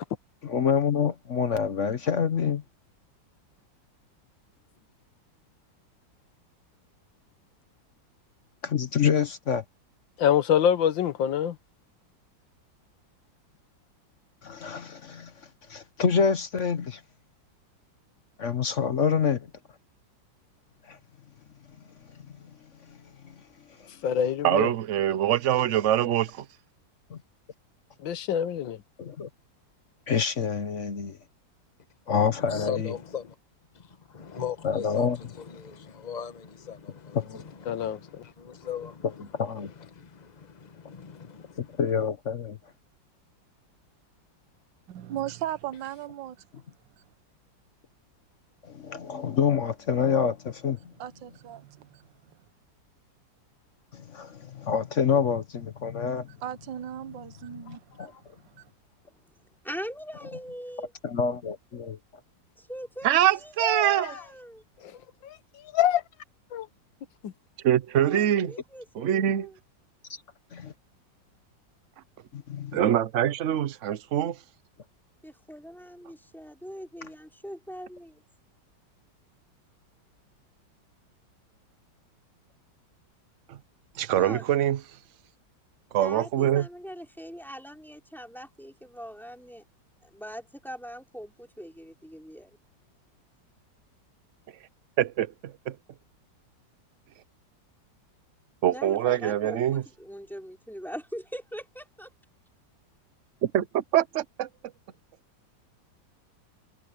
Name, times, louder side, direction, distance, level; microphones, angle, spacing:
voice 1, 0.4-2.6 8.6-9.6 14.4-15.3 15.7-17.0 18.4-19.5 20.9-21.0 27.1-27.2 29.0-29.3 30.1-31.2 32.1-32.9 34.6-35.2 37.1-37.4 39.2-39.7 41.8-42.6 48.6-50.9 53.9-56.3 57.7-58.1 61.0-62.0 70.5-70.7 72.3-72.8, left 7 dB, 50° left, 1.1 m, -27 dB
voice 2, 10.2-11.6 24.0-24.7 28.0-28.8 37.7-38.0 64.8-64.9 65.2-65.4 65.7-66.0 66.5-66.7 67.2-67.3, left 9 dB, 85° left, 1.7 m, -25 dB
voice 3, 24.4-26.4 63.0-64.1 67.6-68.5 69.0-69.5 72.7-74.4 83.5-83.6 84.0-84.8 85.9-86.7 95.0-95.8 98.6-99.8 103.4-104.5, right 11 dB, 55° right, 0.9 m, -24 dB
voice 4, 32.5-33.3 33.7-39.0 39.6-41.8, left 8 dB, 25° left, 1.1 m, -39 dB
voice 5, 44.9-46.5 51.0-52.1 56.4-58.7, right 11 dB, 75° right, 1.6 m, -37 dB
voice 6, 59.6-60.9 62.6-64.6 67.9-69.6 75.2-78.2 84.0-84.4 86.0-89.6 90.0-92.6 98.7-102.1, equal, ahead, 3.7 m, -41 dB
omnidirectional pair, 2.0 m